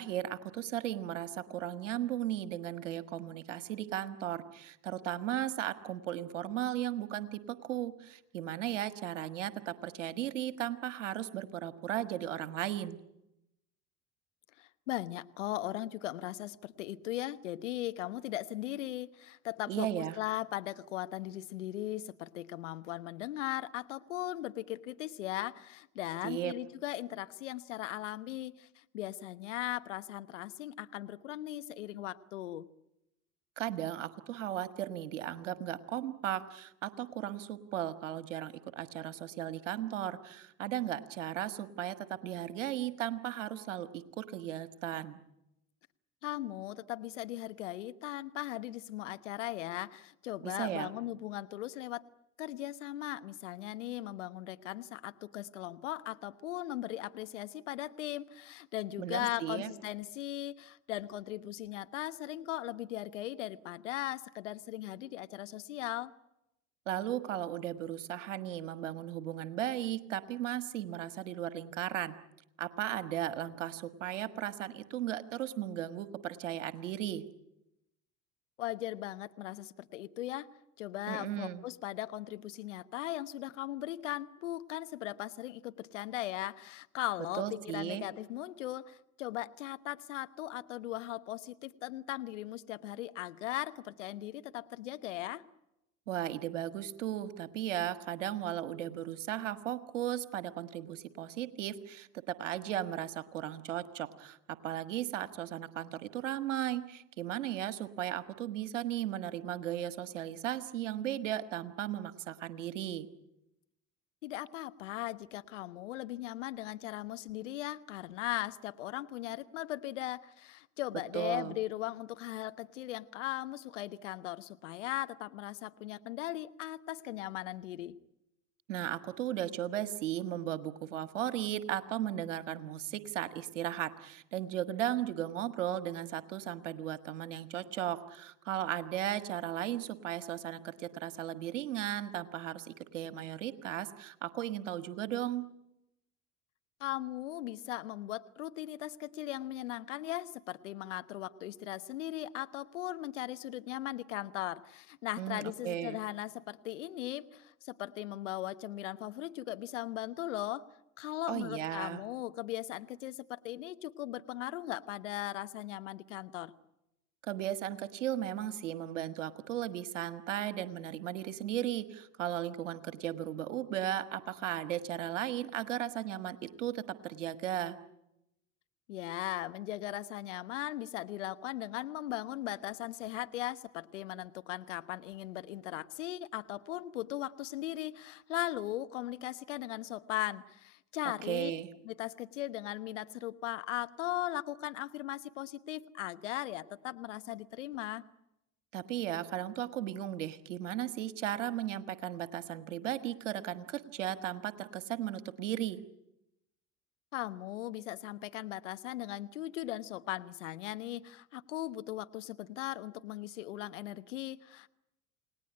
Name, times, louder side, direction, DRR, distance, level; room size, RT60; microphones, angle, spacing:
voice 1, 0.0-13.0 19.7-20.2 26.2-26.5 33.6-41.9 42.2-43.9 44.2-45.2 50.4-50.9 59.0-59.7 66.9-72.2 72.6-77.2 81.1-81.7 87.4-88.0 96.1-113.1 121.1-121.5 128.7-145.4 155.2-156.0 161.3-162.0 167.3-177.8 191.2-191.7 198.7-205.8, right 12 dB, 80° right, 11 dB, 1.5 m, -36 dB
voice 2, 14.6-19.9 20.2-32.7 46.2-52.0 52.4-66.1 78.6-80.5 80.8-95.4 114.2-128.0 146.8-160.7 161.0-166.5 178.9-191.5 191.8-198.1 207.1-214.7, left 15 dB, 80° left, 12 dB, 1.1 m, -38 dB
29.0 x 19.0 x 10.0 m, 0.87 s
hypercardioid pair, 70°, 36 cm